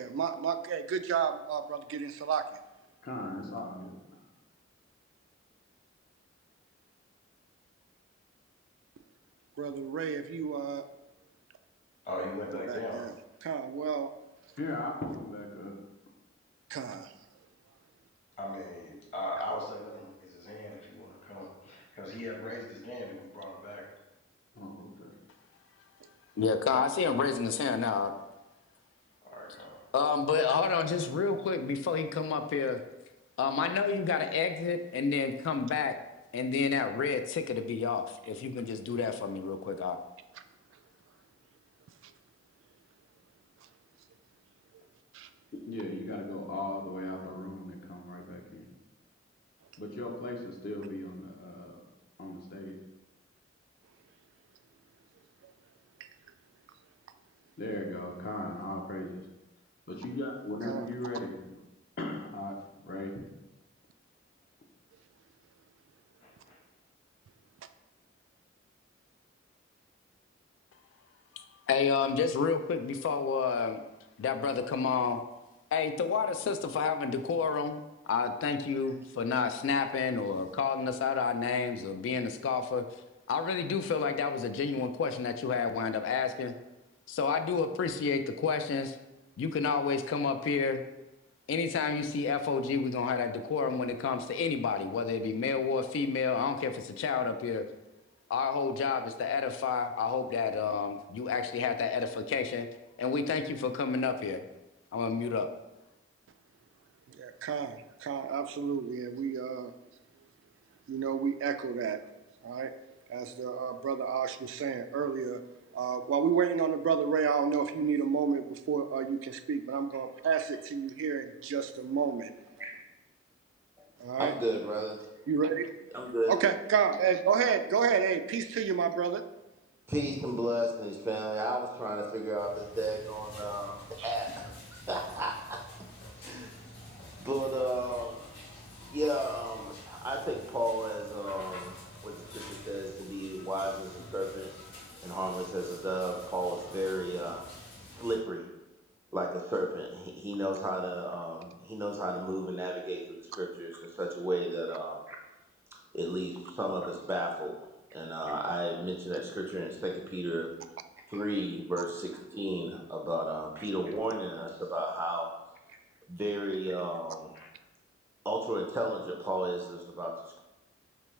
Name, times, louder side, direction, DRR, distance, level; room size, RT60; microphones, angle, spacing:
voice 1, 0.0-2.4 9.6-10.9 12.7-13.1 13.4-14.1 16.7-17.1 45.1-45.3 60.7-60.8 107.2-109.7 110.9-112.0 112.4-112.7 113.1-115.4 115.7-122.4 124.0-124.3 125.3-125.7 126.3-129.2 134.0-134.1, right 7 dB, 85° right, 11 dB, 0.3 m, -30 dB
voice 2, 3.0-3.9 14.6-15.8 24.5-25.2 45.5-48.7 49.8-51.8 52.2-52.8 57.6-59.3 59.9-61.6 62.0-63.2 167.4-167.5, left 1 dB, 50° left, 2 dB, 0.6 m, -38 dB
voice 3, 12.0-13.0 18.4-23.8 29.2-29.8 66.2-66.6, left 1 dB, 35° left, -3 dB, 1.0 m, -39 dB
voice 4, 26.4-28.1 29.9-32.8 33.4-36.0 36.3-40.0 71.7-73.8 74.2-75.2 75.7-77.8 78.1-82.8 83.3-86.5 87.1-89.0 89.4-90.8 91.5-97.6 98.3-102.7 103.0-104.4 104.9-105.5, left 5 dB, 85° left, 9 dB, 0.3 m, -30 dB
voice 5, 124.2-125.2 125.9-126.4 129.9-133.8 134.0-135.9 136.2-136.6 137.2-138.3 138.9-144.5 145.0-147.5 147.9-148.5 149.1-155.2 155.7-157.6 157.9-160.5 161.1-165.3 166.1-167.4 168.2-170.4, right 1 dB, 15° right, 1 dB, 0.4 m, -34 dB
sound 1, 132.3-148.2, left 1 dB, 65° left, 1.4 m, -48 dB
5.9 x 2.3 x 3.2 m, 0.98 s
head